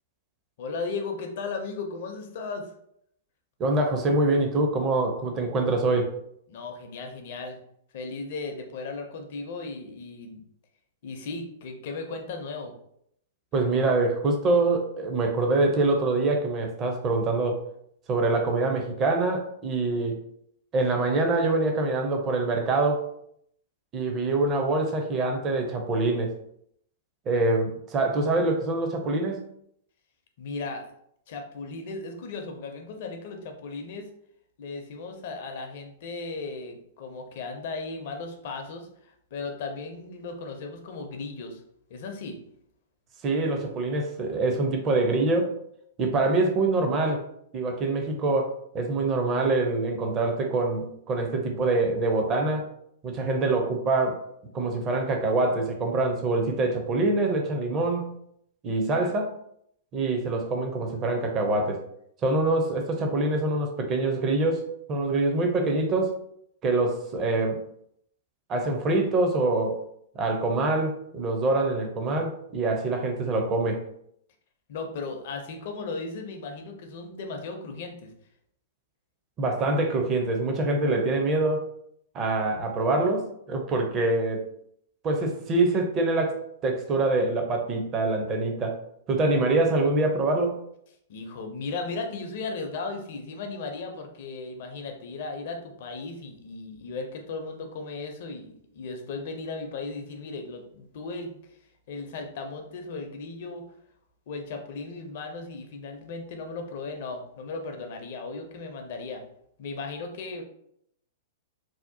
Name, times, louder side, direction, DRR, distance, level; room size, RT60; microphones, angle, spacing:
voice 1, 0.6-2.7 6.5-7.6 7.9-10.4 11.0-12.7 30.4-30.9 31.3-34.1 34.6-41.6 41.9-42.4 74.7-78.1 91.1-101.4 101.9-103.7 104.3-109.2 109.6-110.4, left 3 dB, 60° left, 4 dB, 0.5 m, -36 dB
voice 2, 3.6-6.1 13.5-17.6 18.1-20.2 20.7-23.1 23.9-26.4 27.3-29.4 43.2-45.5 46.0-47.2 47.5-52.7 53.0-54.2 54.5-58.1 58.6-59.3 59.9-61.8 62.2-66.2 66.6-67.6 68.5-69.8 70.1-73.9 79.4-81.6 82.1-84.4 85.0-88.8 89.1-90.6, right 2 dB, 30° right, 3 dB, 0.6 m, -25 dB
2.7 x 2.0 x 2.6 m, 0.71 s
hypercardioid pair, 110°, 0 cm